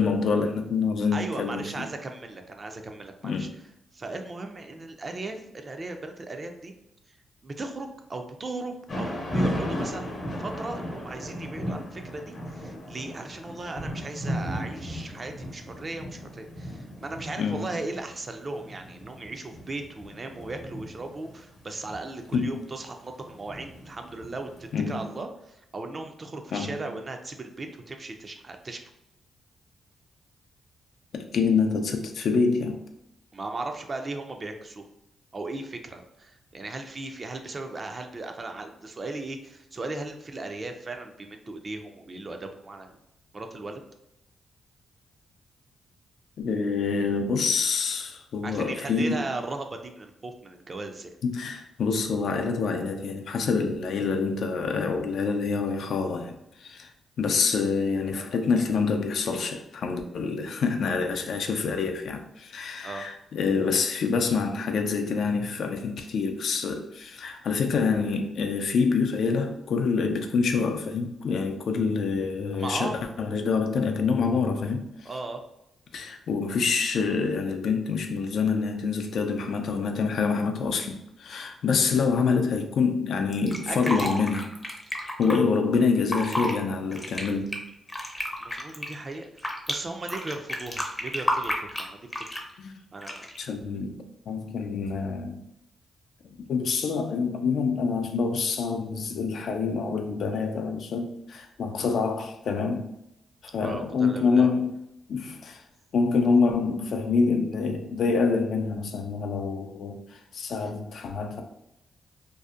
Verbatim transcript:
الموضوع لان عاوزين ايوه نتكلم معلش، عايز فيه. اكمل لك انا عايز اكمل لك معلش. مم. فالمهم ان الارياف الارياف بنات الارياف دي بتخرج او بتهرب او بيقعدوا مثلا فتره انهم عايزين يبعدوا عن الفكره دي. ليه؟ علشان والله انا مش عايز اعيش حياتي مش حريه ومش حريه. ما انا مش عارف مم. والله ايه اللي احسن لهم، يعني انهم يعيشوا في بيت ويناموا وياكلوا ويشربوا بس على الاقل كل يوم تصحى تنظف المواعين الحمد لله وتتكل على مم. الله، او انهم تخرج في فاهم. الشارع وانها تسيب البيت وتمشي تشحت تشحت. اكيد انها تتستت في بيت يعني. ما معرفش بقى ليه هم بيعكسوا او ايه الفكره. يعني هل في في هل بسبب هل بي... فأنا ده سؤالي ايه؟ سؤالي هل في الارياف فعلا بيمدوا ايديهم وبيقلوا ادبهم على مرات الولد إيه، بص عشان هو يخلي في لها الرهبه دي من الخوف من الجواز يعني؟ بص هو عائلات وعائلات يعني بحسب العيلة اللي انت او العيلة اللي هي رايحاها يعني. بس آه، يعني في حالتنا الكلام ده بيحصلش الحمد لله. احنا عايش- عايشين في أرياف يعني. اه آه، بس في بسمع عن حاجات زي كده يعني في أماكن كتير. بس آه، على فكرة يعني آه، في بيوت عيلة كل بتكون شقق فاهم يعني. كل آه، ما اه شقة ملهاش دعوة بالتانية كأنهم عمارة فاهم. اه ومفيش آه، يعني البنت مش ملزمة إنها تنزل تخدم حماتها وإنها تعمل حاجة مع حماتها أصلا. بس لو عملت هيكون يعني فضلا اكيد منها. هو إيه وربنا يجازيها خير يعني على اللي بتعمله. مظبوط، ودي حقيقه. بس هم ليه بيرفضوها؟ ليه بيرفضوا الفكره؟ ما دي الفكره. انا عشان ممكن ببص لها عموما. أنا عشان ببص على الحريم أو البنات أنا عشان ناقصات عقل تمام. اه اقسم فممكن بالله. هما ممكن هما فاهمين إن ده يقلل منها مثلا إنها لو ساعدت حماتها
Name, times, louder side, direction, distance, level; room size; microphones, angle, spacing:
voice 1, 0.0-1.9 3.2-3.6 17.4-17.7 22.3-22.6 24.7-25.1 26.5-26.8 31.1-32.8 46.4-49.2 51.2-56.9 57.2-75.1 75.9-84.5 85.2-87.6 92.6-92.7 93.4-95.4 96.4-102.9 103.4-104.7 105.1-105.6 105.9-111.4, left 5 dB, 70° left, 0.3 m, -26 dB
voice 2, 1.1-3.5 3.9-6.7 7.1-7.2 7.4-28.8 33.3-34.8 35.3-43.0 43.3-43.8 48.4-51.1 62.8-63.1 72.5-73.0 75.1-75.4 83.7-84.1 88.4-92.2 92.9-93.3 103.6-104.5 110.6-110.7, right 2 dB, 40° right, 0.3 m, -37 dB
Thunder / Rain, 8.9-24.9, equal, 55° left, 0.7 m, -36 dB
Fill (with liquid), 83.3-85.4 86.0-86.5 86.9-89.7 90.1-92.5 93.0-93.4, left 1 dB, 15° left, 0.5 m, -31 dB
2.6 x 2.1 x 2.3 m
cardioid pair, 70°, 0 cm